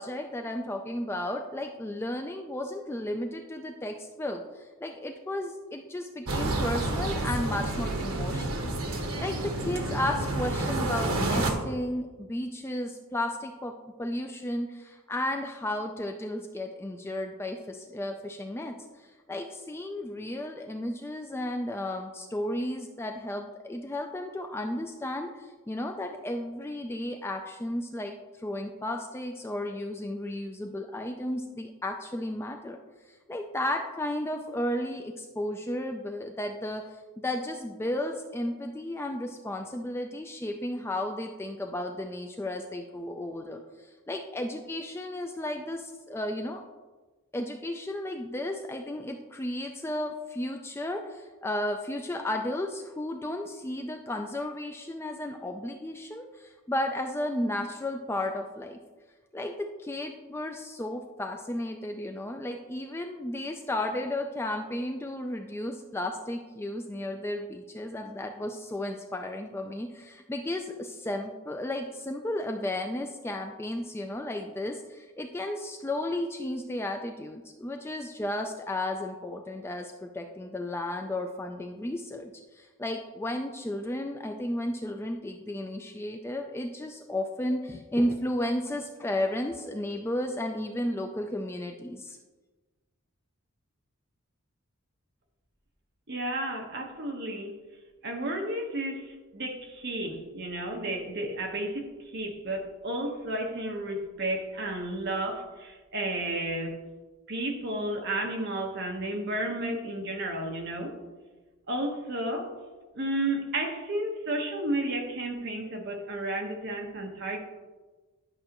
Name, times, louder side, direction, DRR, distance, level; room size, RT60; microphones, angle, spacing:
voice 1, 0.0-8.7 9.2-13.7 14.0-32.8 33.1-46.6 47.3-58.8 59.3-92.2, left 1 dB, 10° left, 4 dB, 0.3 m, -33 dB
sound 1, 6.3-11.5, right 2 dB, 85° right, 1.2 m, -29 dB
voice 2, 96.1-97.5 98.0-106.8 107.3-111.0 111.7-112.5 112.9-117.4, right 1 dB, 55° right, 1 dB, 1.2 m, -32 dB
11.0 x 6.3 x 3.0 m, 1.3 s
head